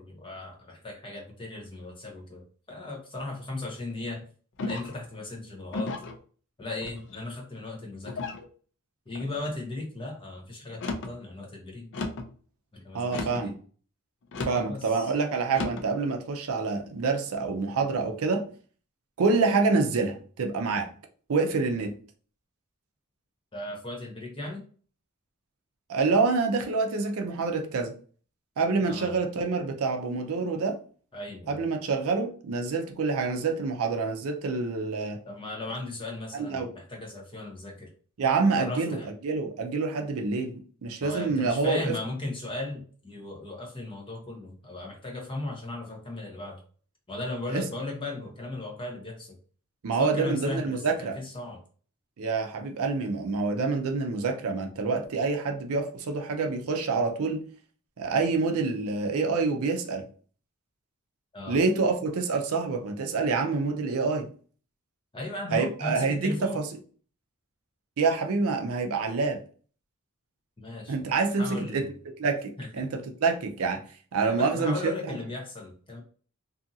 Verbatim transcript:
بيبقى محتاج حاجات ديتيلرز من الواتساب وكده. فبصراحه في خمسة وعشرين دقيقه لقيت فتحت مسج بالغلط، لا ايه ان انا خدت من وقت المذاكره. يجي بقى وقت البريك، لا مفيش حاجه تعطلني عن وقت البريك. اه فاهم فاهمك. طبعا اقول لك على حاجه، انت قبل ما تخش على درس او محاضره او كده كل حاجه نزلها تبقى معاك واقفل النت. ده في وقت البريك يعني؟ لو انا داخل وقت اذاكر محاضره كذا، قبل ما نشغل اه التايمر بتاع بومودورو ده، ايوه قبل ما تشغله نزلت كل حاجه، نزلت المحاضره، نزلت ال طب ما لو عندي سؤال مثلا او محتاج اسال فيه وانا بذاكر يا عم اجله براحتي. اجله اجله لحد بالليل، مش ما انت لازم مش هو فاهم، ما ممكن سؤال يو- يوقف لي الموضوع كله، ابقى محتاج افهمه عشان اعرف اكمل اللي بعده. ما ده لما بقول لك بقول لك بقى الكلام الواقعي اللي بيحصل. ما هو ده فاكر من ضمن سهل بس التنفيذ المذاكره صعب. يا حبيب قلبي، ما ما هو ده من ضمن المذاكره. ما انت الوقت اي حد بيقف قصاده حاجه بيخش على طول اي موديل اي اي وبيسال. اه ليه تقف وتسال صاحبك؟ ما تسال يا عم موديل اي اي، ايوه انا اهو هيبقى ماسك هيديك التليفون. تفاصيل. يا حبيبي ما ما هيبقى علاب. ماشي انت عايز تمسك هحاول. تتلكك، انت بتتلكك يعني على انا ب- مؤاخذه، مش بحاول اقول لك اللي هيفتح. بيحصل كام.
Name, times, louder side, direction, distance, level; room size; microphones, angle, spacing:
voice 1, 0.0-4.2 4.6-6.0 6.6-8.2 9.1-11.9 12.7-13.5 14.5-15.1 23.5-24.6 28.9-29.1 31.1-31.6 35.2-37.9 38.6-39.1 41.0-46.6 47.1-49.4 50.0-51.6 61.3-61.6 65.1-66.6 70.6-71.0 71.4-71.9 72.6-72.7 74.2-76.0, left 2 dB, 25° left, 0.8 m, -37 dB
sound 1, 4.6-5.1 5.7-6.2 6.8-7.3 8.1-8.5 9.1-9.5 10.7-11.2 11.9-12.3 13.1-13.5 14.3-14.7 15.5-15.9, left 3 dB, 55° left, 0.4 m, -34 dB
voice 2, 12.9-13.5 14.4-18.5 19.2-20.9 21.3-21.9 25.9-27.9 28.6-30.8 31.5-35.2 36.3-36.7 38.2-42.0 47.5-47.6 49.8-51.2 52.2-57.5 58.0-60.1 61.5-64.3 65.5-66.7 68.0-69.4 70.9-73.8 74.1-75.2, right 4 dB, 65° right, 0.5 m, -27 dB
2.7 x 2.5 x 2.6 m
head